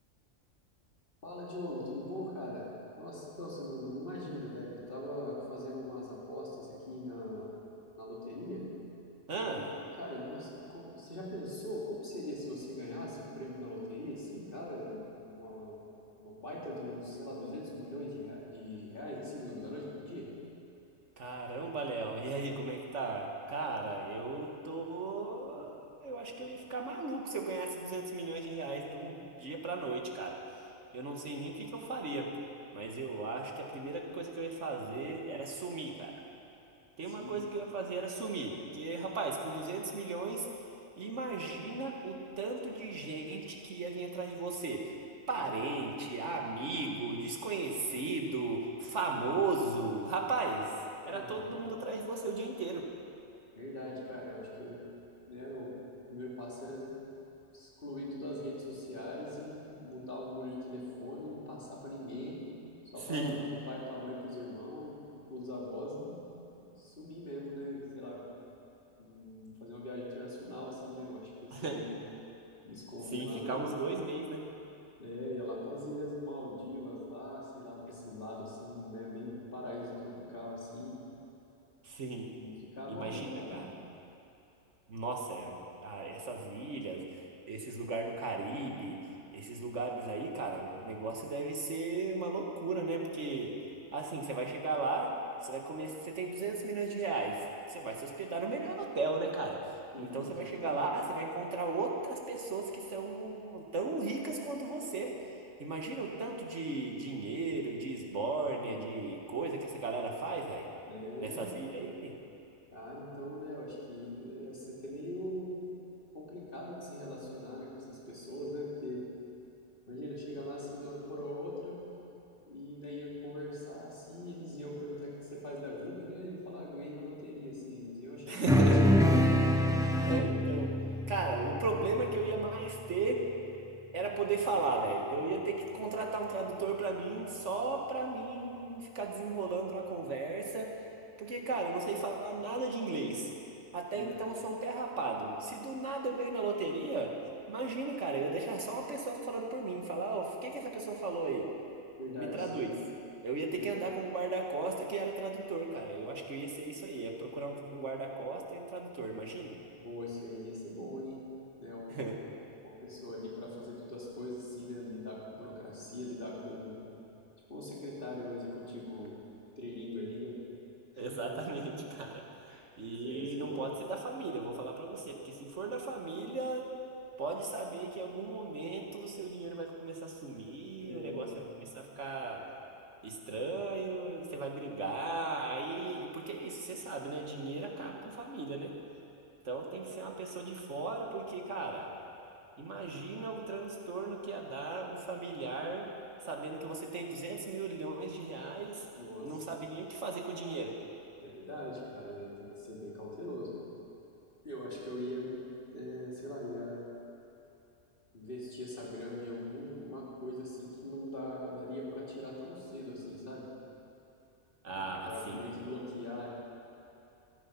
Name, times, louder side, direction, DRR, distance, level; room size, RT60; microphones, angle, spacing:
voice 1, 1.2-7.5 8.0-8.7 9.4-15.8 16.2-20.3 37.2-37.4 45.5-45.6 51.0-51.6 53.5-54.8 55.3-55.7 56.1-56.9 57.5-62.4 62.9-63.4 63.7-65.0 65.3-66.2 66.6-68.3 69.0-71.8 72.6-73.8 75.0-80.9 82.4-83.6 99.9-100.8 110.9-111.5 112.7-115.5 116.1-119.0 119.9-121.8 122.5-129.2 129.8-130.4 143.9-144.2 152.0-152.8 153.5-153.6 159.8-161.2 161.6-162.0 162.6-166.9 167.5-169.2 169.6-170.4 170.9-171.4 172.5-172.6 173.0-173.6 180.8-181.6 198.9-199.3 201.2-203.5 204.4-205.3 205.7-206.8 208.1-213.4 214.7-214.8 215.0-216.3, left 1 dB, 45° left, -5 dB, 3.0 m, -42 dB
voice 2, 9.3-9.8 21.2-30.4 30.9-32.4 32.7-36.2 37.0-40.5 41.0-44.9 45.3-52.9 63.0-63.5 71.5-71.9 73.1-74.6 81.8-82.3 82.9-83.7 84.9-87.2 87.5-89.0 89.3-93.6 93.9-105.2 105.6-110.7 111.2-112.2 128.3-128.9 130.1-130.7 131.1-133.3 133.9-140.8 141.2-143.3 143.7-147.2 147.5-151.5 152.2-152.7 153.2-159.5 161.9-162.2 171.0-176.7 177.2-182.5 183.0-188.7 189.4-191.9 192.6-195.9 196.2-198.9 199.2-200.8 214.6-215.4, right 3 dB, 80° right, 1 dB, 1.9 m, -36 dB
sound 1, 128.5-133.2, equal, 5° right, 0.5 m, -27 dB
14.5 x 13.5 x 5.8 m, 2.8 s
omnidirectional pair, 1.2 m